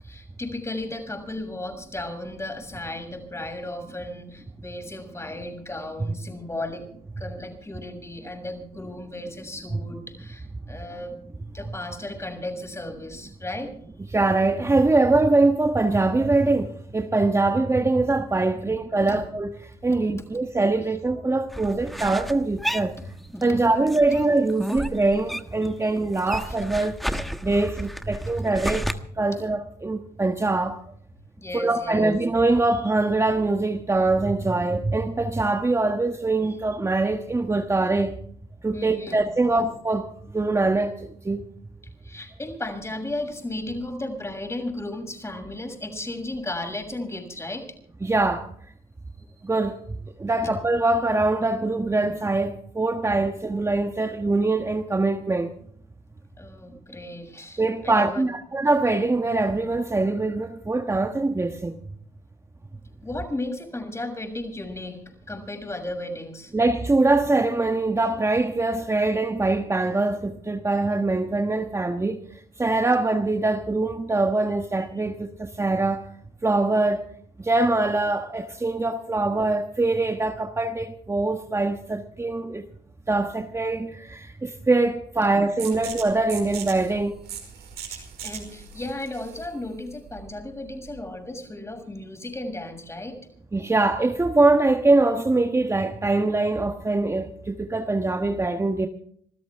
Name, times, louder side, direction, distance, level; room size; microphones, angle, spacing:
voice 1, 0.0-6.9 7.2-11.2 11.5-13.7 18.6-19.2 23.0-23.1 23.4-23.5 26.5-26.6 26.8-26.9 29.3-29.4 31.4-32.1 38.7-39.7 42.0-47.8 50.4-50.5 56.4-58.3 62.7-66.5 74.8-74.9 85.2-85.3 87.9-93.2, left 1 dB, 15° left, 6.9 m, -35 dB
voice 2, 14.1-19.5 19.8-22.9 23.4-26.9 27.4-30.8 31.5-38.1 38.6-40.1 40.3-40.9 41.2-41.4 48.0-48.5 49.4-49.8 50.2-55.5 57.6-61.8 66.5-72.2 72.6-76.1 76.4-77.0 77.4-82.6 83.1-87.2 93.5-98.9, right 2 dB, 15° right, 1.3 m, -23 dB
sound 1, 21.5-23.6 23.9-25.7 26.0-28.9, equal, ahead, 1.4 m, -32 dB
sound 2, 85.6-91.1, right 8 dB, 75° right, 5.3 m, -40 dB
27.0 x 13.5 x 3.6 m
supercardioid pair, 80°, 17 cm